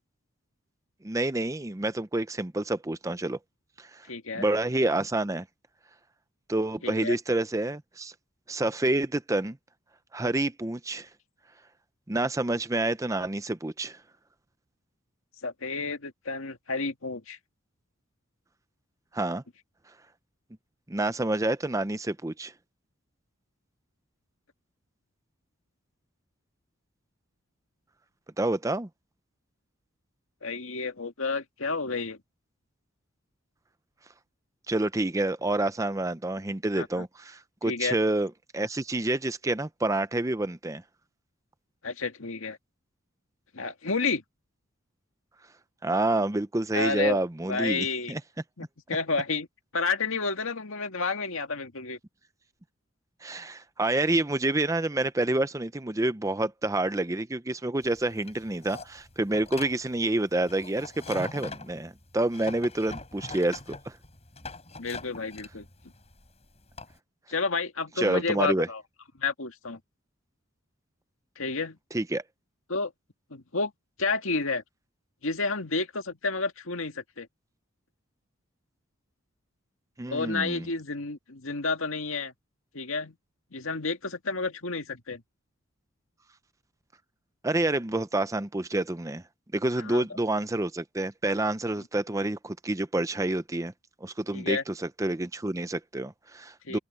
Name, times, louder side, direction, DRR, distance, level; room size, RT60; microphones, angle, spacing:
voice 1, 1.0-3.4 3.8-4.1 4.3-5.4 6.5-8.1 8.5-9.6 10.1-11.1 12.1-14.0 19.1-19.4 20.9-22.5 28.4-28.9 34.7-40.8 45.8-48.2 53.2-64.0 68.0-68.7 71.9-72.2 80.0-80.7 87.4-89.2 89.5-93.7 94.0-96.8, right 2 dB, 15° right, 0.5 m, -28 dB
voice 2, 4.1-4.5 6.8-7.2 15.4-17.4 30.4-32.2 36.8-37.0 37.6-38.0 41.8-42.6 43.5-44.2 46.7-47.2 47.5-48.1 48.6-49.5 49.7-52.0 64.8-65.7 67.3-68.8 69.2-69.8 71.4-71.8 72.7-72.9 73.3-73.7 74.0-74.6 75.2-77.3 80.1-82.3 82.7-83.1 83.5-85.2 89.8-90.0 94.3-94.6 96.6-96.8, left 4 dB, 75° left, 2.0 m, -30 dB
sound 1, 57.8-67.0, left 3 dB, 30° left, 6.7 m, -43 dB
open air
head